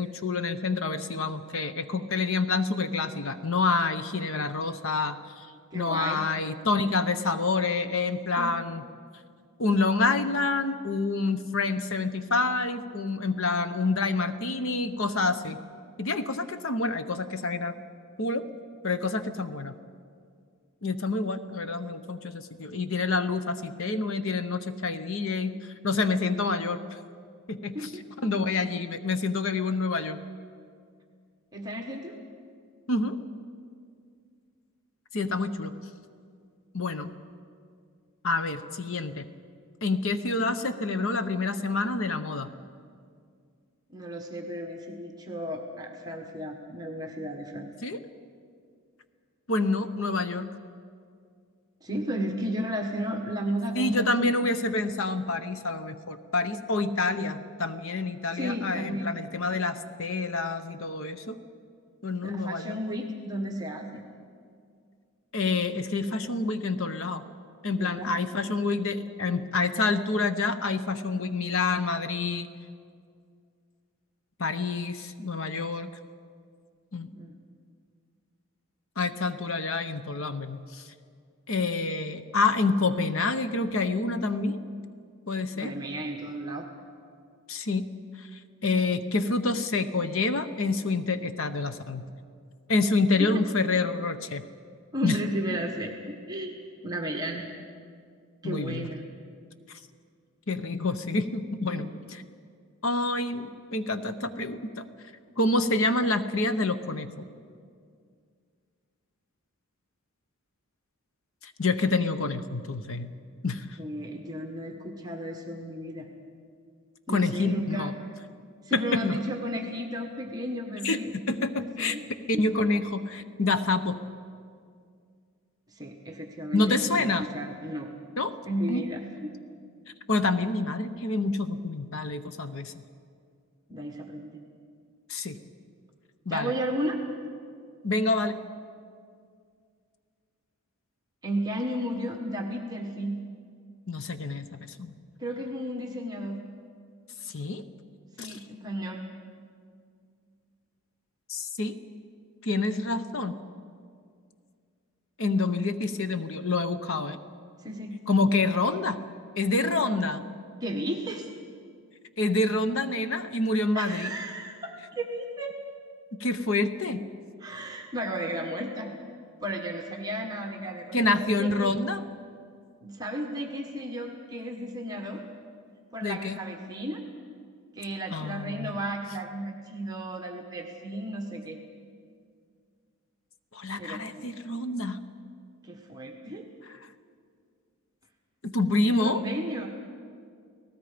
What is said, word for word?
muy chulo en el centro, a ver si vamos, que es coctelería en plan súper clásica. No hay ginebra rosa, no hay tónicas de sabores, en plan un Long Island, un French setenta y cinco, un, en plan un Dry Martini, cosas así. Y tío, hay cosas que están buenas, hay cosas que saben al culo, pero hay cosas que están buenas. Y está muy guay, la verdad, me gusta mucho ese sitio. Y tiene la luz así tenue, tiene noches que hay D J. No sé, me siento mayor. Cuando voy allí, me, me siento que vivo en Nueva York. ¿Está en el centro? Uh-huh. Sí, está muy chulo. Bueno, a ver, siguiente. ¿En qué ciudad se celebró la primera semana de la moda? No lo sé, pero hubiese dicho Francia, en alguna ciudad de Francia. ¿Sí? Pues no, Nueva York. Sí, pues es que yo relaciono la moda. Sí, yo también hubiese pensado en París a lo mejor. París o Italia, también en Italia, sí, en plan el tema de las telas y todo eso. Pues no, Nueva Fashion York. Week, ¿dónde se hace? Eh, es que hay Fashion Week en todos lados. En plan, hay Fashion Week de, en, a esta altura ya hay Fashion Week Milán, Madrid, París, Nueva York. A esta altura ya hay en todos lados. Eh, ah, en Copenhague creo que hay una también. Puede ser. Mía, en todos lados. Sí. Eh, ¿Qué fruto seco lleva en su interior? Está de la sal. En su interior un Ferrero Rocher. Una avellana. Qué muy buena. Bien. Qué rico, sí. Bueno. Ay, me encanta esta pregunta. ¿Cómo se llaman las crías de los conejos? Yo es que he tenido conejos, entonces. Eh, yo no he escuchado eso en mi vida. Conejitos, no. no. Siempre me han dicho conejitos pequeños, pero... Pequeño conejo, gazapo. Sí, efectivamente. ¿No te suena? No. ¿No? En mi vida. Bueno, también mi madre que ve muchos documentales y cosas de esas. De ahí se aprende. Sí. Vale. ¿Hago yo alguna? Venga, vale. ¿En qué año murió David Delfín? No sé quién es esa persona. Creo que es un diseñador. ¿Sí? Sí, español. Sí, tienes razón. En dos mil diecisiete murió. Lo he buscado, ¿eh? Sí, sí. Como que Ronda. Es de Ronda. ¿Qué dices? Es de Ronda, nena, y murió en Madrid. ¿Qué dices? ¡Qué fuerte! Me acabo de quedar muerta. Bueno, yo no sabía nada de Ronda. ¿Que nació en Ronda? ¿Sabes de qué sé yo que es diseñador? Por la que se avecina, que la chica ah. Rey no va a crear un vestido David Delfín, no sé qué. Por la Pero, cara es de Ronda. ¡Qué fuerte! ¿Tu primo?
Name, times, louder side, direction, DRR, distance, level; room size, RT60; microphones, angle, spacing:
voice 1, 0.0-5.5 5.7-8.8 9.6-15.6 16.0-17.8 18.2-18.4 18.8-19.7 20.8-26.8 27.5-27.9 28.2-30.2 32.9-33.2 35.1-35.7 36.7-37.1 38.2-39.3 39.8-42.5 47.8-48.0 49.5-50.5 53.7-61.4 62.0-62.8 65.3-67.2 67.6-72.5 74.4-75.9 76.9-77.1 79.0-80.9 81.5-84.6 85.3-85.7 87.5-87.9 88.2-88.3 88.6-92.0 92.7-94.4 95.0-95.2 98.4-98.9 99.7-99.8 100.5-102.2 102.8-104.8 105.4-107.3 111.4-113.1 113.4-113.7 117.1-117.9 118.7-119.2 120.8-121.0 121.3-122.0 122.3-124.0 126.5-127.2 128.2-128.4 128.7-128.8 130.1-132.7 135.1-135.4 136.3-136.5 137.8-138.4 143.9-144.9 147.3-147.6 148.2-148.4 151.3-151.7 152.4-153.3 155.2-157.2 158.1-159.0 159.4-160.2 162.2-164.1 166.2-167.0 170.9-172.0 176.0-176.4 178.1-178.8 183.5-185.0 188.4-189.2, left 3 dB, 65° left, 10 dB, 0.9 m, -27 dB
voice 2, 5.7-6.2 8.4-8.5 27.7-28.0 31.5-32.1 43.9-47.7 51.8-54.3 58.3-59.1 62.2-64.0 67.7-68.1 77.1-77.3 85.5-86.7 93.2-93.4 94.9-96.6 96.8-97.5 98.4-99.0 101.7-101.9 113.8-116.1 117.1-117.9 118.6-121.1 121.5-122.0 125.7-127.9 128.4-129.0 133.7-134.4 136.3-137.0 141.2-143.2 145.2-146.4 148.2-149.1 157.6-158.0 160.6-161.3 163.7-165.6 167.4-168.9 169.4-171.8 172.8-175.2 175.9-177.0 177.7-181.6 183.8-184.3 185.6-186.5 188.9-189.7, equal, 15° right, 1 dB, 1.4 m, -34 dB
30.0 x 18.5 x 5.1 m, 2.2 s
head